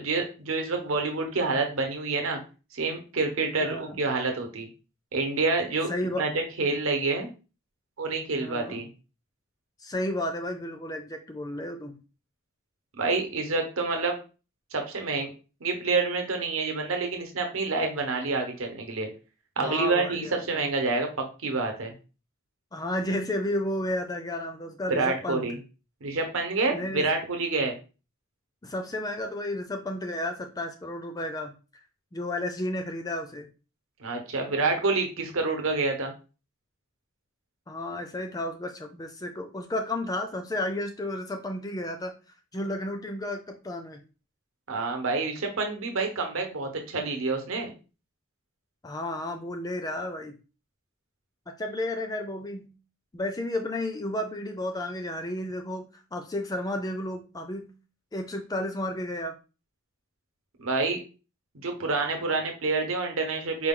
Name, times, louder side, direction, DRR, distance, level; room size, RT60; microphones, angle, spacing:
voice 1, 0.0-2.4 2.7-4.7 5.1-5.9 6.2-6.3 6.6-7.3 8.0-8.9 13.0-14.2 14.7-15.3 15.6-19.1 19.6-21.9 24.9-25.6 26.0-27.8 34.0-36.1 44.7-47.7 60.6-61.0 61.6-63.7, right 3 dB, 65° right, 3 dB, 0.9 m, -28 dB
voice 2, 3.6-4.0 5.9-6.2 8.4-8.8 9.8-12.0 19.6-20.7 22.7-25.4 26.7-27.2 28.6-31.5 32.1-33.5 37.7-42.1 42.5-44.0 48.8-50.3 51.5-52.7 53.1-57.7 58.1-59.3, left 1 dB, 15° left, 5 dB, 0.4 m, -32 dB
4.5 x 2.2 x 3.7 m, 0.33 s
head